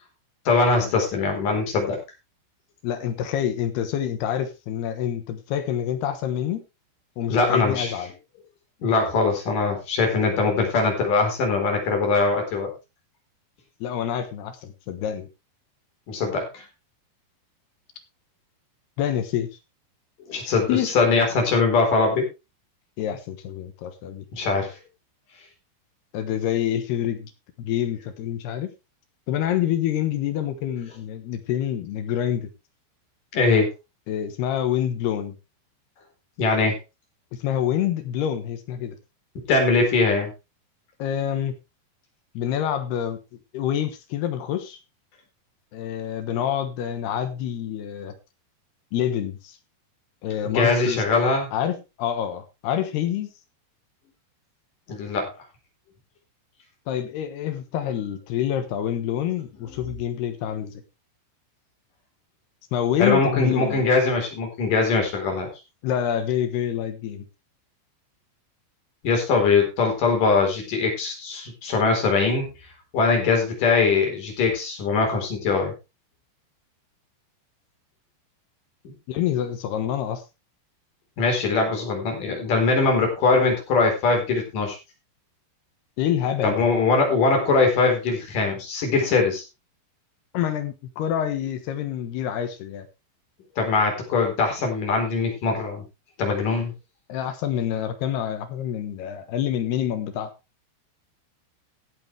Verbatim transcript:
طب انا هستسلم يعني، انا مصدقك. لا انت خايف، انت سوري، انت عارف ان انت فاكر انك انت احسن مني ومش لا انا هتخليني مش، ازعل. لا خالص، انا شايف ان انت ممكن فعلا تبقى احسن، ويبقى انا كده بضيع وقتي ووقت. لا وانا عارف ان احسن، صدقني. مصدقك. صدقني يا سيف. مش هتصد- مش بيس. تسألني احسن شباب بقى في عربي؟ ايه احسن شباب ما تعرفش تلعب بيه؟ مش عارف. ده زي ايه فيفريت جيم فتقول مش عارف؟ طب انا عندي فيديو جيم جديده ممكن ن- نبتدي نجرايند. ايه؟ إيه اسمها ويند بلون. يعني ايه؟ اسمها ويند بلون، هي اسمها كده. بتعمل ايه فيها يعني؟ أم، بنلعب ويفز كده، بنخش أه، بنقعد نعدي ليفلز جهازي مونسترز. شغالها؟ عارف اه اه عارف هيديز؟ لا. طيب ايه إيه، افتح التريلر بتاع ويند بلون وشوف الجيم بلاي بتاعه عامل ازاي. اسمها تقريبا ويند ممكن ممكن بلون. جهازي مش ممكن جهازي ما يشغلهاش. لا لا فيري فيري لايت جيم. يا اسطى بيطل- طالبه جي تي اكس تسعمية وسبعين، وانا الجهاز بتاعي جي تي اكس سبعمية وخمسين تي اي. يا ابني صغننه اصلا. ماشي، اللعبه صغيره، ده المينيمم ريكويرمنت كور اي خمسة جيل اتناشر. ايه الهبل طب ده؟ و- وانا وانا كور اي خمسة جيل خامس، جيل سادس. ما انا الكرة ي- سابع جيل عاشر يعني. طب ما التكو- ده احسن من عندي مية مره، انت مجنون. احسن من ارقام، احسن من اقل من المينيمم بتاعها.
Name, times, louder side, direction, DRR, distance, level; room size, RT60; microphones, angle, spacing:
voice 1, 0.5-2.0 7.3-7.9 8.8-12.7 16.1-16.6 20.3-22.3 24.3-24.8 33.3-33.7 36.4-36.8 39.5-40.3 50.4-51.5 54.9-55.3 63.0-65.5 69.0-72.5 72.9-75.7 78.9-79.0 81.2-84.8 86.4-89.4 93.6-95.8 96.2-96.7, left 4 dB, 45° left, 2 dB, 5.6 m, -22 dB
voice 2, 2.8-6.6 7.2-8.1 13.8-15.3 19.0-19.5 20.7-20.9 23.0-24.2 26.1-27.3 27.6-28.7 29.3-32.5 34.1-35.4 37.4-39.0 41.0-41.6 42.3-43.2 43.5-44.8 45.7-48.1 48.9-49.6 50.2-51.0 51.5-53.3 56.9-60.8 62.7-63.8 65.8-67.3 79.1-80.2 86.0-86.7 90.3-92.9 97.1-100.3, left 10 dB, 70° left, 9 dB, 3.0 m, -27 dB
16.5 x 8.5 x 3.4 m, 0.27 s
omnidirectional pair, 5.4 m